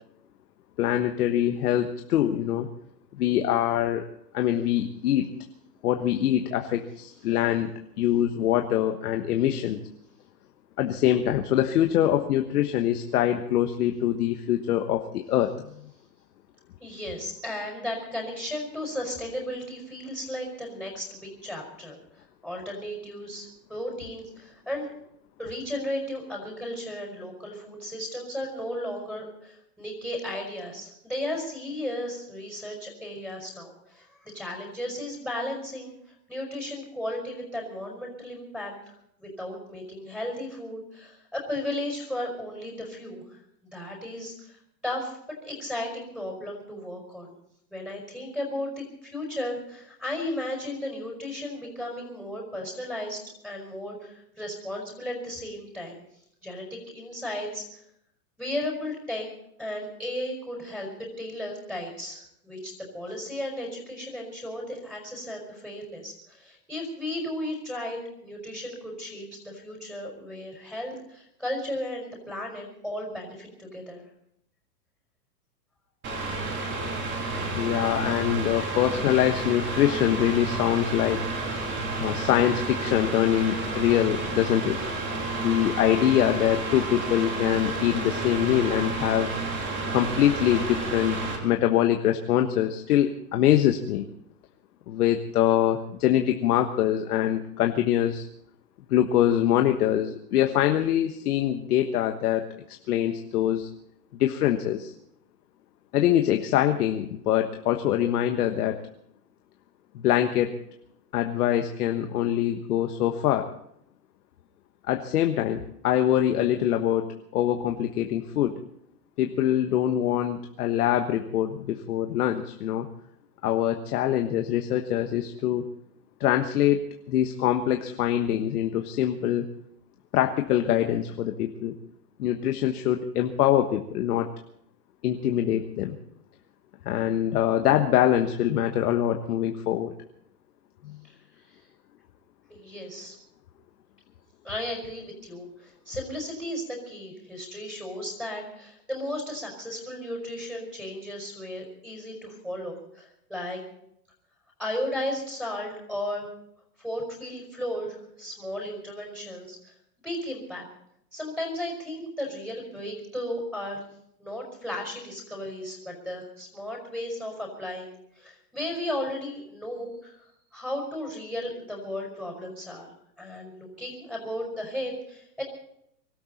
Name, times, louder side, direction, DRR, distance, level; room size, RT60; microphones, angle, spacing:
voice 1, 0.8-2.7 3.2-4.1 4.3-5.3 5.8-9.8 10.8-15.6 77.5-81.2 82.0-84.8 85.4-89.3 89.9-94.1 94.9-98.3 98.9-103.7 104.2-104.9 105.9-108.8 109.9-110.6 111.1-113.5 114.9-118.6 119.2-122.9 123.4-125.7 126.2-129.5 130.1-131.7 132.2-134.3 135.0-135.9 136.8-139.9 140.8-141.0, left 11 dB, 60° left, 5 dB, 1.4 m, -24 dB
voice 2, 16.8-22.0 22.4-24.9 25.4-35.9 36.3-38.7 39.2-43.2 43.7-44.6 44.8-47.3 47.7-56.0 56.4-57.8 58.4-59.3 59.6-74.0 141.0-141.2 141.5-141.6 142.5-143.2 144.4-153.6 154.6-156.3 156.8-159.7 160.0-160.6 161.1-163.8 164.2-170.2 170.5-172.9 173.2-175.4, left 1 dB, ahead, -1 dB, 5.4 m, -35 dB
Mechanical fan, 76.0-91.4, right 3 dB, 25° right, 3.7 m, -31 dB
25.0 x 13.0 x 4.2 m, 0.73 s
hypercardioid pair, 140°, 50 cm